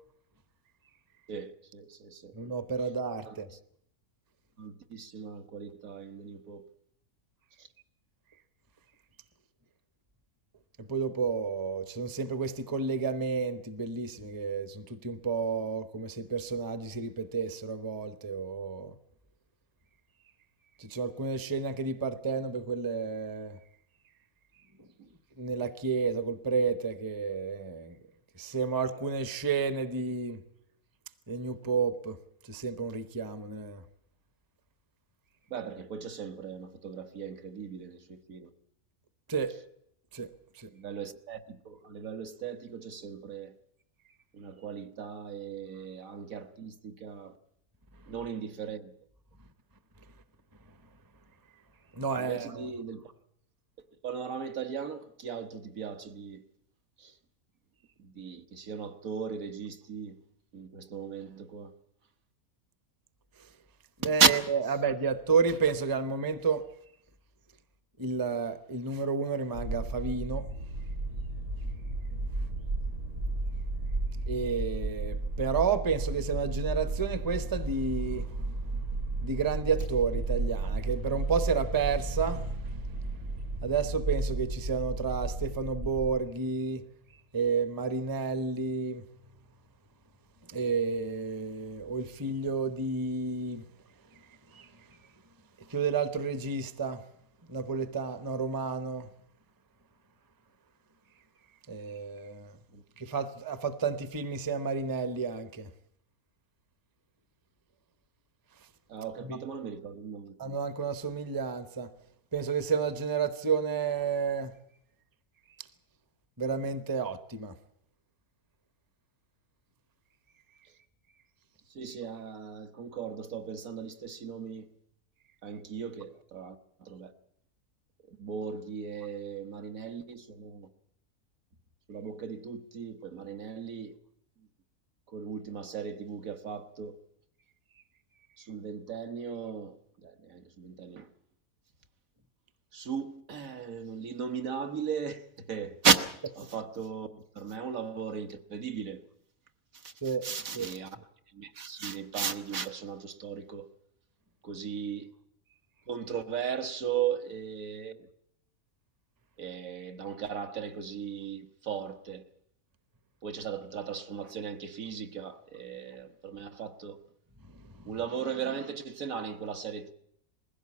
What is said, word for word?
Sì, sì, sì, sì. Un'opera d'arte. Tant- Tantissima qualità in the new pop. E poi dopo ci sono sempre questi collegamenti bellissimi che sono tutti un po' come se i personaggi si ripetessero a volte o ci sono alcune scene anche di Partenope, quelle nella chiesa col prete che, che sembrano alcune scene di, del New Pop, c'è sempre un richiamo. ne- Beh, perché poi c'è sempre una fotografia incredibile nei suoi film. Sì, sì, sì. A livello estetico, a livello estetico c'è sempre una qualità e anche artistica non indifferente. No, è... Invece di- del, del panorama italiano, chi altro ti piace di, di- che siano attori, registi in questo momento qua? Beh, vabbè, di attori penso che al momento il, il numero uno rimanga Favino, e, però penso che sia una generazione questa di, di grandi attori italiana che per un po' si era persa. Adesso penso che ci siano tra Stefano Borghi, e Marinelli e- o il figlio di il figlio dell'altro regista napoletano, no, romano, eh, che fa- ha fatto tanti film insieme a Marinelli anche. Ah, ho capito, ma non mi ricordo il nome. Hanno anche una somiglianza. Penso che sia una generazione veramente ottima. Sì, sì, ah, concordo, stavo pensando agli stessi nomi anch'io, che tra l'altro, beh, Borghi e Marinelli sono sulla bocca di tutti, poi Marinelli con l'ultima serie T V che ha fatto sul ventennio, eh, neanche sul ventennio, su eh, l'innominabile, eh, ha fatto per me un lavoro incredibile Sì, sì. e anche nel mettersi nei panni di un personaggio storico così controverso e, e da un carattere così forte. Poi c'è stata tutta la trasformazione anche fisica e per me ha fatto un lavoro veramente eccezionale in quella serie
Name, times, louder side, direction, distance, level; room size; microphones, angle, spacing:
voice 1, 1.3-2.3 3.2-3.6 4.6-6.6 7.6-7.7 25.0-25.1 35.5-38.5 40.7-43.5 44.3-47.3 48.1-48.9 52.2-53.0 54.0-56.4 57.0-57.1 58.0-60.2 60.5-61.7 64.2-64.3 102.7-102.8 108.9-110.4 121.7-124.7 125.4-127.1 128.1-130.7 131.9-134.0 135.1-137.0 138.4-139.8 140.0-141.1 142.7-146.0 146.4-149.0 149.7-151.0 151.3-153.7 154.4-155.1 155.9-158.1 159.4-162.2 163.2-167.0 167.9-169.9, right 6 dB, 65° right, 1.6 m, -36 dB
voice 2, 2.3-3.5 10.9-18.9 20.8-23.6 25.4-28.0 28.4-30.4 31.3-32.2 32.5-33.8 39.3-39.5 40.1-40.3 40.6-40.7 52.0-52.7 64.0-66.7 68.0-70.5 74.3-78.5 79.2-82.8 83.6-86.9 87.3-89.0 90.5-93.6 94.5-94.7 95.7-97.0 97.5-99.1 101.7-102.5 103.0-105.7 109.2-109.4 110.4-111.9 112.3-114.5 116.4-117.5 150.0-150.3 150.5-150.7, right 5 dB, 20° right, 0.7 m, -31 dB
sound 1, 69.5-86.1, right 2 dB, 90° right, 7.0 m, -33 dB
20.5 x 16.0 x 8.5 m
omnidirectional pair, 1.6 m